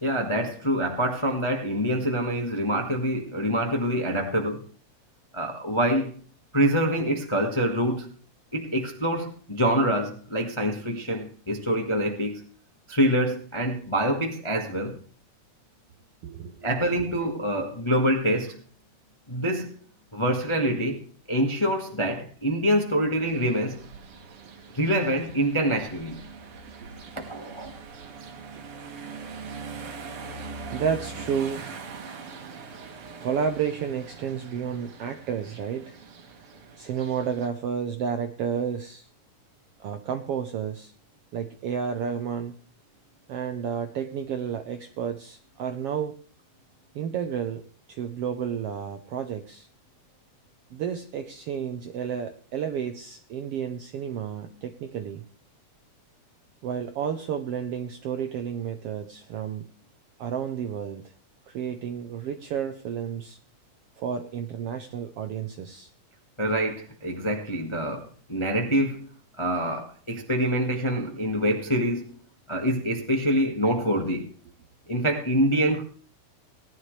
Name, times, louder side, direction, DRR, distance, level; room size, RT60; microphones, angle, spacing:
voice 1, 0.0-4.7 5.3-6.1 6.5-8.1 8.5-12.4 12.9-15.0 16.6-18.6 19.3-19.8 20.1-23.8 24.7-26.2 27.3-27.7 66.4-69.1 69.4-72.2 72.5-74.3 74.9-75.8, equal, 20° left, 2 dB, 0.8 m, -25 dB
voice 2, 16.2-16.7 26.8-26.9 30.7-31.6 33.2-36.0 36.8-39.1 39.8-40.9 41.3-42.6 43.3-46.2 46.9-47.6 47.9-49.7 50.7-55.2 56.6-59.7 60.2-61.0 61.5-63.4 64.0-65.9, right 7 dB, 70° right, 7 dB, 1.4 m, -31 dB
sound 1, 23.3-37.5, right 4 dB, 55° right, 2.1 m, -42 dB
19.0 x 11.0 x 3.3 m, 0.42 s
omnidirectional pair, 3.6 m